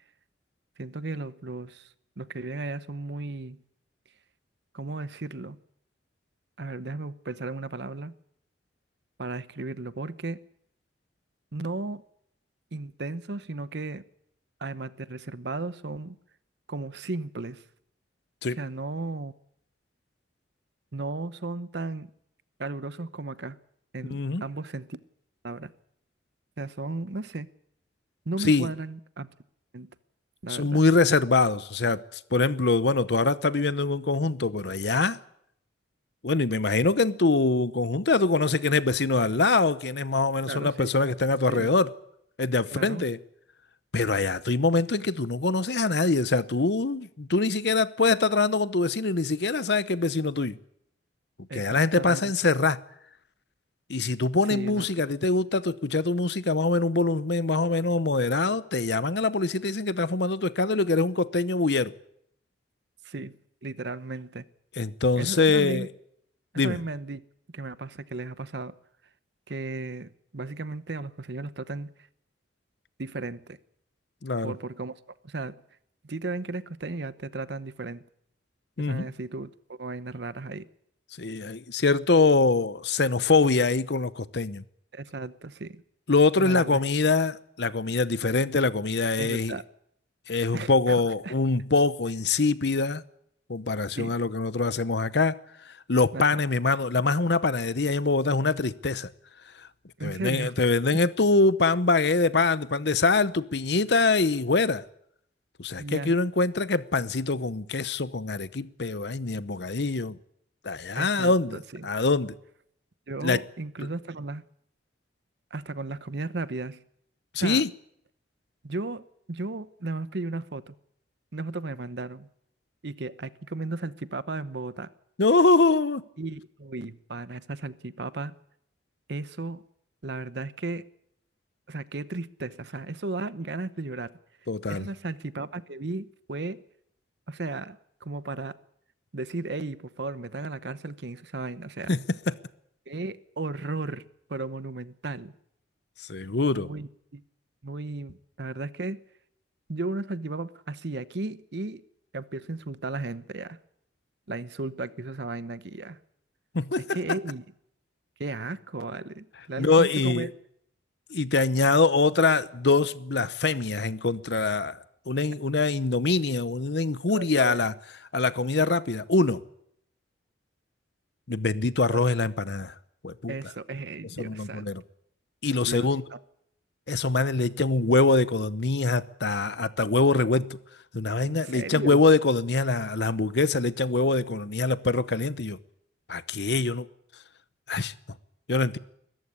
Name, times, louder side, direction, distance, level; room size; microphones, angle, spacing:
voice 1, 0.8-1.9 2.2-3.6 4.7-5.6 6.6-8.1 9.2-10.4 11.5-12.0 12.7-14.0 14.6-16.2 16.7-17.6 18.6-19.3 20.9-22.1 22.6-23.6 23.9-25.0 25.4-25.7 26.6-27.5 28.3-29.3 29.7-29.9 30.4-30.8 40.5-40.9 41.5-41.7 42.7-43.1 51.5-52.3 54.5-54.9 63.0-63.4 63.6-64.4 65.2-65.9 66.5-67.2 67.5-68.7 69.5-71.9 73.0-73.6 74.4-74.9 75.2-75.6 76.0-78.0 78.8-80.7 84.9-85.8 86.4-86.8 89.2-89.6 90.5-91.3 93.9-94.1 96.1-96.4 100.0-100.5 105.8-106.1 110.9-111.9 113.1-114.4 115.5-116.8 117.3-117.6 118.6-120.7 121.3-122.3 122.8-124.9 126.2-128.3 129.1-129.6 130.0-130.8 131.7-134.1 134.7-136.6 137.3-138.6 139.1-142.0 142.9-144.0 144.3-145.3 146.6-147.2 147.6-149.0 149.7-151.8 152.1-153.6 154.3-156.0 156.9-157.4 158.2-160.3 167.1-167.6 171.9-172.0 173.3-174.7 175.7-176.2 181.2-182.0, right 3 dB, 65° right, 0.9 m, -35 dB
voice 2, 24.1-24.4 28.4-28.7 30.5-32.0 32.3-35.2 36.2-41.9 42.4-43.2 43.9-50.6 51.5-52.8 53.9-61.9 64.8-65.9 66.5-66.8 74.2-74.5 78.8-79.1 81.2-84.6 86.1-89.5 90.3-93.0 93.5-95.3 95.7-99.1 100.0-104.8 105.6-110.2 110.6-111.6 111.8-112.3 113.2-113.4 117.3-117.7 125.2-126.0 134.5-134.9 141.9-142.0 142.3-142.4 146.1-146.7 156.5-156.8 159.6-160.3 161.1-164.8 165.1-167.7 168.1-169.4 171.3-172.7 173.0-173.3 174.2-174.8 175.4-176.0 176.9-180.6 180.9-185.6 186.1-186.9 187.7-187.9 188.5-188.8, left 3 dB, 65° left, 0.8 m, -24 dB
21.5 x 14.0 x 9.7 m
head